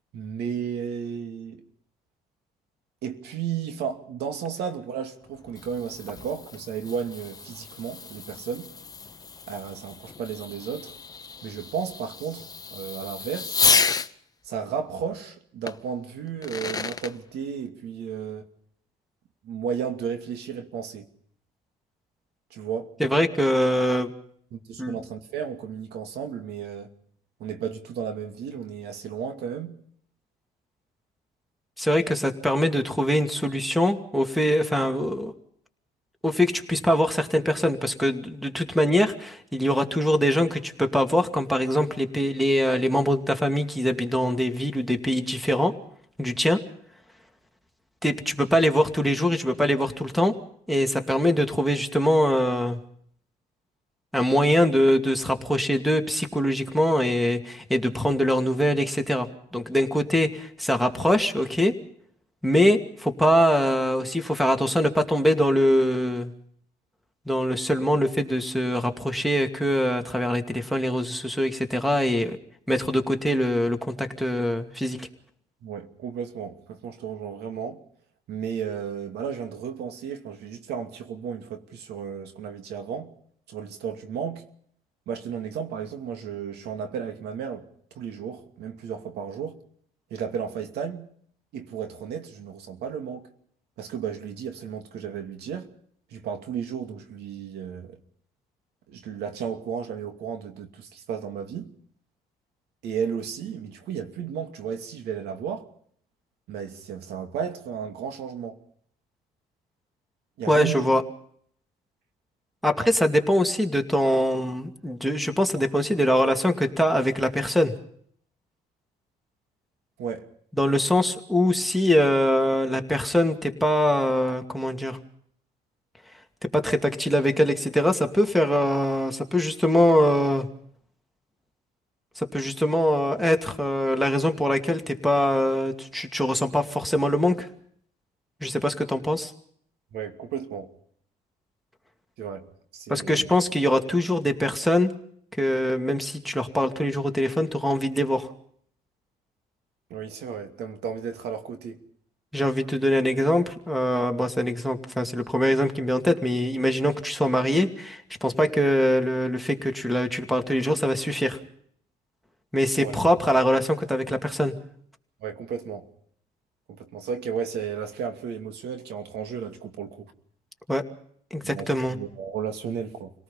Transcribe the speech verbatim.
Mais et puis, enfin, dans ce sens-là, donc voilà, je trouve qu'on est quand même assez d'accord que ça éloigne euh, physiquement les personnes. Euh, ça rapproche pas les uns des autres. Mais je pense par contre, euh, à l'inverse, ça rapproche d'un point de vue euh, mentalité et puis euh, moyen de réfléchir et de penser. Tu vois? C'est vrai que Donc, c'est ce qu'on est en train de faire, on communique ensemble, mais euh, on n'est pas du tout dans la même ville, on est assez loin quand même. c'est vrai que ça te permet de trouver une solution au fait, enfin, au au fait que tu puisses pas voir certaines personnes, parce que de, de toute manière, il y aura toujours des gens que tu peux pas voir, comme par exemple les, pa- les, euh, les membres de ta famille qui habitent dans des villes ou des pays différents du tien. T'es- tu peux pas les voir tous les jours et tu peux pas les voir tout le temps, et ça permet de trouver justement euh, un moyen de, de se rapprocher d'eux psychologiquement et, et de prendre de leurs nouvelles, et cetera. Donc d'un côté, ça rapproche, ok, mais faut pas euh, aussi, faut faire attention à ne pas tomber dans le dans le seulement le fait de se rapprocher que euh, à travers les téléphones, les réseaux sociaux, et cetera et mettre de côté le, le contact euh, physique. Ouais, complètement. Complètement, je te rejoins vraiment. Mais euh, bah là, je viens de repenser. Je pense que je vais juste faire un petit rebond une fois de plus sur euh, ce qu'on avait dit avant, sur l'histoire du manque. Bah, je te donne un exemple. Par exemple, moi, je, je suis en appel avec ma mère tous les jours, même plusieurs fois par jour. Et je l'appelle en FaceTime. Et pour être honnête, je ne ressens pas le manque. Parce que bah, je lui ai dit absolument tout ce que j'avais à lui dire. Je lui parle tous les jours, donc je lui, euh, je la tiens au courant, je la mets au courant de, de tout ce qui se passe dans ma vie. Et elle aussi. Mais du coup, il n'y a plus de manque. Tu vois, et si je vais aller la voir. Mais ça ça va pas être un grand changement. Il n'y a Ouais, rien je à changer. vois. Après, ça dépend aussi de ton, de, je pense que ça dépend aussi de la relation que tu as avec la personne. Ouais, Dans le sens où si euh, la personne, t'es pas, euh, comment dire, t'es pas très tactile avec elle, et cetera, ça peut faire, euh, ça peut justement, euh, ça peut justement euh, être euh, la raison pour laquelle t'es pas, euh, tu, tu tu ressens pas forcément le manque. Je sais pas ce que t'en penses. ouais, complètement. C'est vrai. Parce que je C'est... pense qu'il y aura toujours des personnes que même si tu leur parles tous les jours au téléphone, tu auras envie de les voir. Oui, c'est vrai. T'as, t'as envie d'être à leur côté. J'ai envie de te donner un exemple. Euh, bon, c'est un exemple, enfin, c'est le premier exemple qui me vient en tête, mais imaginons que tu sois marié. Je pense pas que le, le fait que tu, la- tu le parles tous les jours, ça va suffire. Mais c'est Ouais, propre à la relation que tu as avec la personne. ouais, complètement. Complètement. C'est vrai que ouais, c'est l'aspect un peu émotionnel qui entre en jeu là, du coup, pour le coup. Ouais, Vraiment plus exactement. euh, relationnel, quoi.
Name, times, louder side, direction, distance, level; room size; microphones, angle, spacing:
voice 1, 0.1-1.6 3.0-8.7 9.5-10.9 11.4-13.6 14.4-18.4 19.4-21.1 22.5-22.9 24.5-26.9 27.4-29.7 75.6-77.8 78.3-83.1 83.5-84.4 85.1-87.6 88.0-89.6 90.1-91.1 91.5-93.3 93.8-95.7 96.1-98.0 98.9-101.7 102.8-105.7 106.5-108.6 110.4-110.9 120.0-120.3 139.9-140.7 142.2-142.5 142.7-143.3 149.9-151.8 162.7-162.9 165.2-165.9 166.7-170.1 171.4-173.1, right 7 dB, 75° right, 2.6 m, -33 dB
Fireworks, 5.3-14.1 15.7-15.8 16.3-17.1, left 5 dB, 20° left, 0.9 m, -30 dB
voice 2, 23.0-24.1 24.8-25.0 31.8-35.3 36.2-45.7 46.2-46.6 48.0-50.3 50.7-52.8 54.1-61.7 62.4-66.3 67.3-72.4 72.7-75.1 110.5-111.0 112.6-117.7 120.6-125.0 126.5-130.5 132.2-137.5 138.4-139.3 142.9-144.9 145.4-148.3 152.3-161.4 162.5-164.5 170.7-170.8 171.3-172.0, equal, ahead, 2.4 m, -23 dB
28.5 x 18.5 x 5.6 m
cardioid pair, 110°, 17 cm